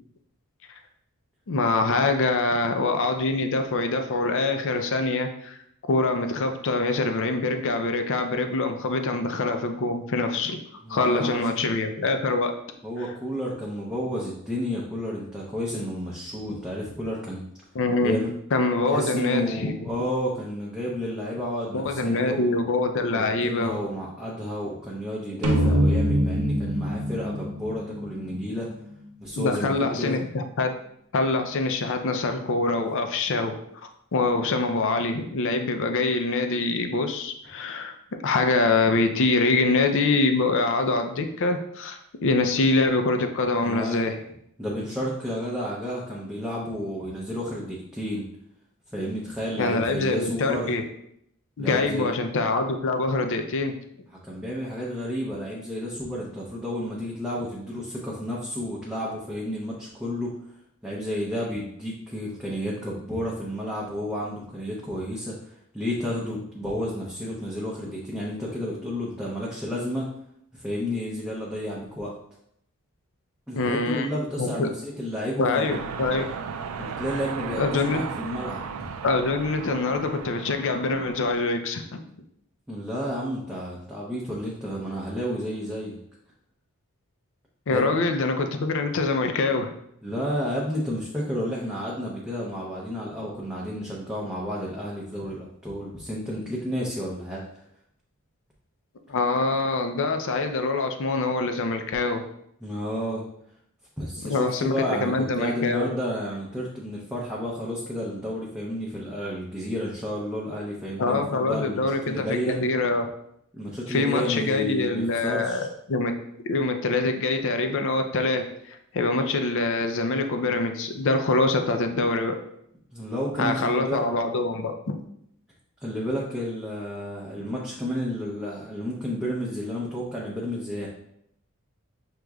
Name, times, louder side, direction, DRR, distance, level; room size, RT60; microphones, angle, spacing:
voice 1, 1.5-5.6 5.9-10.6 10.9-12.5 17.7-18.2 18.5-19.7 21.7-23.8 29.4-30.7 31.1-33.6 34.1-38.0 38.2-44.2 49.6-50.8 51.6-53.7 73.6-74.1 74.4-74.7 75.4-76.3 77.6-78.0 79.0-82.0 87.7-89.7 99.1-102.3 104.2-104.7 105.0-105.9 111.0-113.1 113.9-116.1 116.5-122.4 123.4-125.0, left 3 dB, 60° left, 6 dB, 0.5 m, -24 dB
voice 2, 10.8-11.4 12.8-17.4 17.9-18.3 18.9-22.6 23.1-28.7 29.2-30.2 43.6-44.0 44.6-48.3 48.9-50.7 51.6-52.1 54.2-60.3 60.8-70.1 70.5-72.1 73.5-75.8 76.8-78.6 82.7-86.0 87.7-88.0 90.0-97.4 102.6-103.2 104.0-112.6 113.5-115.7 122.9-124.0 125.8-130.9, equal, 5° right, -6 dB, 0.6 m, -31 dB
sound 1, 25.4-28.9, equal, 90° right, 0.7 m, -24 dB
sound 2, 75.7-81.3, right 6 dB, 70° right, 0.3 m, -35 dB
6.3 x 3.0 x 2.3 m, 0.73 s
head